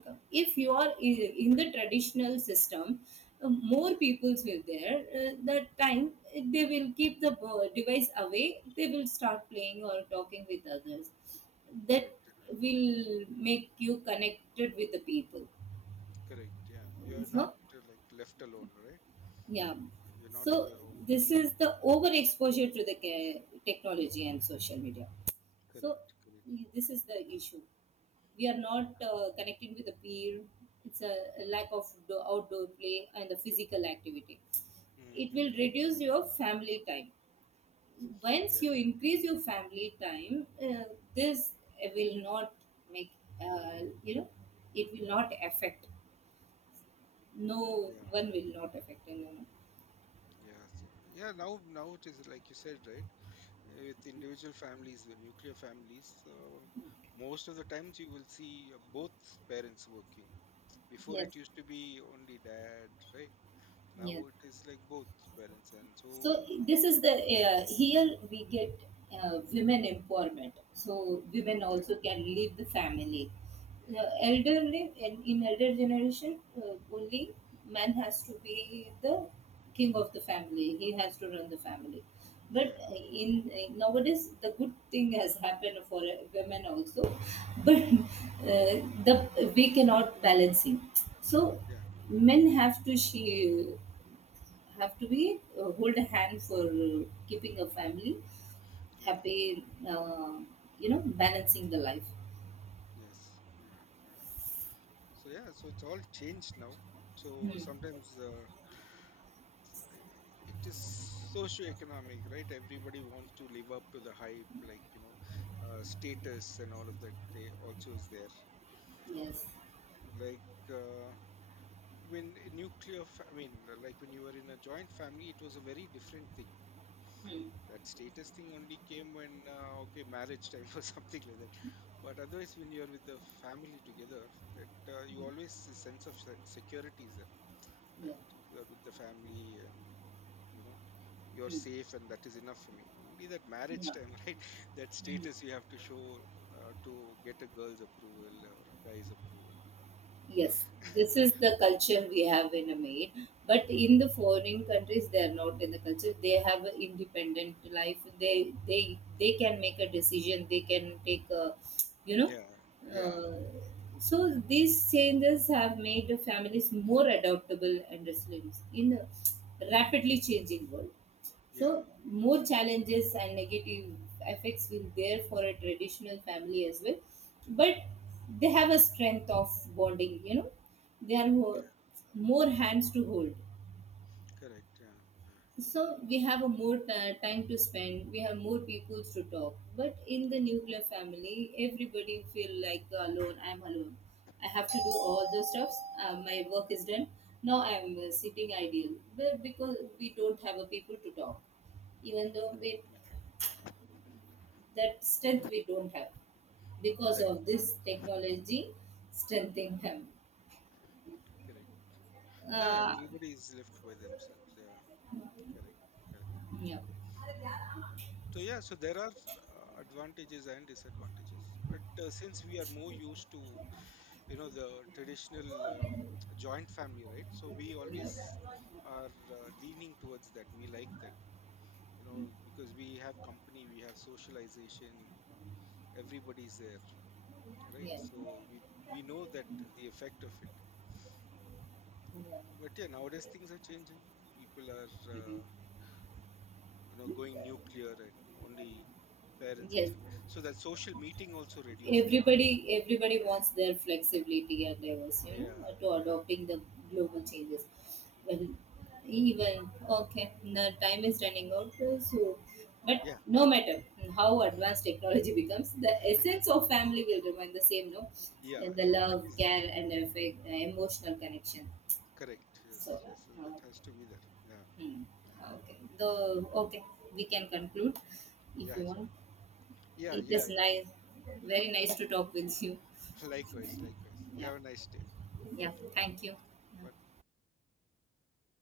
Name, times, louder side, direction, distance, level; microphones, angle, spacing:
voice 1, 0.0-3.0 3.4-11.0 11.7-12.1 12.5-15.4 17.1-17.5 19.5-19.9 20.5-20.7 21.1-23.4 23.7-25.1 25.8-26.0 26.5-27.5 28.4-29.7 30.0-30.4 31.0-31.8 32.1-34.2 35.2-37.1 38.0-40.9 41.2-41.4 41.8-42.5 42.9-43.0 43.4-44.3 44.8-45.7 47.4-48.7 49.1-49.3 61.1-61.3 64.0-64.2 66.2-68.7 69.1-70.5 70.8-73.3 73.9-77.3 77.7-79.3 79.8-82.0 82.5-90.9 91.2-91.6 92.1-93.8 94.8-98.2 99.0-100.5 100.8-102.0 107.4-107.7 119.1-119.3 127.2-127.5 138.0-138.1 141.5-141.6 143.8-143.9 145.1-145.3 150.3-150.5 150.9-157.9 158.2-161.5 162.1-162.3 162.9-163.4 164.0-168.4 168.7-169.1 169.6-170.9 171.6-174.0 174.2-177.0 177.5-177.8 178.3-180.5 181.0-181.6 182.1-183.3 185.7-193.9 194.4-197.1 197.4-200.8 201.2-201.3 202.0-202.8 203.4-203.5 204.8-205.0 205.2-206.1 206.8-208.7 209.3-210.0 212.5-213.0 214.1-214.2 215.1-215.2 216.6-216.8 217.2-217.9 225.5-226.1 227.8-228.6 232.1-232.3 237.8-238.4 242.1-242.4 245.3-245.4 247.1-247.4 249.7-249.9 251.9-256.6 256.9-257.6 258.3-258.5 259.1-262.4 262.8-268.3 268.6-271.6 272.9-273.6 274.8-275.0 275.4-275.6 276.0-277.9 278.6-279.1 280.1-280.8 281.3-282.8 284.3-284.5 285.4-286.4, right 6 dB, 35° right, 0.4 m, -32 dB
voice 2, 16.3-19.0 19.3-19.5 20.1-21.3 25.7-25.9 26.3-26.4 35.0-35.5 38.1-38.7 47.8-48.2 50.4-60.3 60.7-66.4 71.7-72.0 73.8-74.4 82.6-82.9 91.7-91.8 98.6-99.2 103.0-104.8 105.1-106.8 107.2-109.3 109.6-119.1 120.0-121.2 121.5-121.6 121.9-126.5 127.0-127.3 127.7-137.3 137.6-139.9 140.5-149.6 150.5-151.4 162.2-162.6 162.9-163.3 163.6-163.7 171.5-171.8 181.5-181.6 184.1-185.5 194.4-194.5 196.6-196.7 202.6-203.0 203.5-204.6 205.3-205.5 206.6-206.7 207.1-207.3 207.9-208.1 209.5-209.6 210.7-211.0 211.2-211.7 212.2-214.9 215.5-215.7 216.1-216.3 217.1-217.3 218.3-231.1 231.6-235.1 235.6-236.9 237.7-240.5 240.9-241.2 242.5-245.5 245.8-246.0 246.9-248.9 249.4-249.8 250.3-252.1 255.3-256.1 258.2-258.3 263.0-263.2 266.0-266.4 268.3-269.0 269.2-269.6 272.2-274.7 275.2-275.4 277.5-277.7 278.6-279.0 280.0-280.7 281.6-281.7 283.1-285.1 286.8-286.9, left 12 dB, 85° left, 2.2 m, -49 dB
cardioid pair, 70°, 20 cm